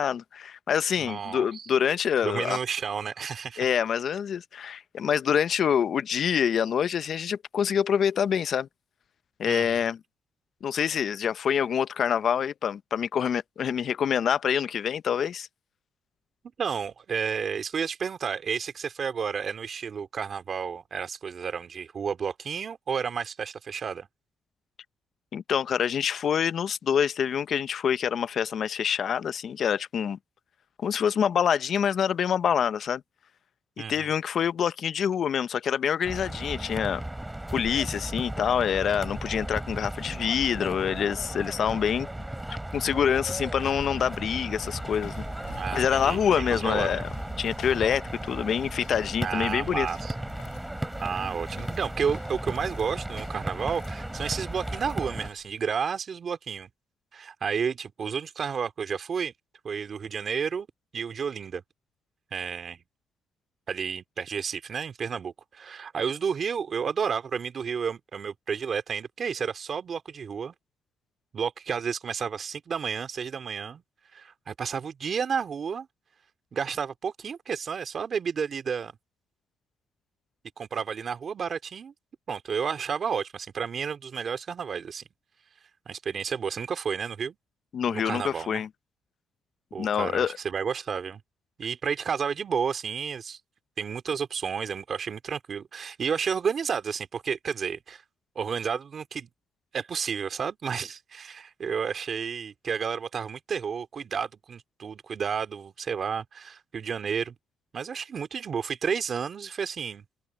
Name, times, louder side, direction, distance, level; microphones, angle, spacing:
voice 1, 0.0-2.6 3.6-8.7 9.4-10.0 10.6-15.5 25.3-30.2 30.8-33.0 33.9-37.0 37.5-42.1 42.7-45.2 45.7-47.1 47.4-49.9 87.7-88.7 89.8-90.4, left 8 dB, 60° left, 0.7 m, -26 dB
voice 2, 1.0-1.7 2.2-3.7 9.5-9.8 16.6-24.1 33.8-34.1 45.6-47.0 49.2-50.1 51.0-56.7 57.1-59.3 59.6-60.7 60.9-61.6 62.3-62.8 63.7-70.5 71.3-73.8 74.1-75.9 76.5-78.9 80.6-81.9 82.3-85.0 85.9-87.4 87.8-88.6 89.7-91.2 91.6-93.4 93.8-98.0 98.3-99.3 99.7-107.3 107.7-110.0, right 6 dB, 50° right, 2.6 m, -31 dB
sound 1, 36.0-55.3, right 1 dB, 10° right, 5.2 m, -35 dB
sound 2, 44.6-55.7, left 12 dB, 80° left, 2.8 m, -49 dB
cardioid pair, 90°, 0 cm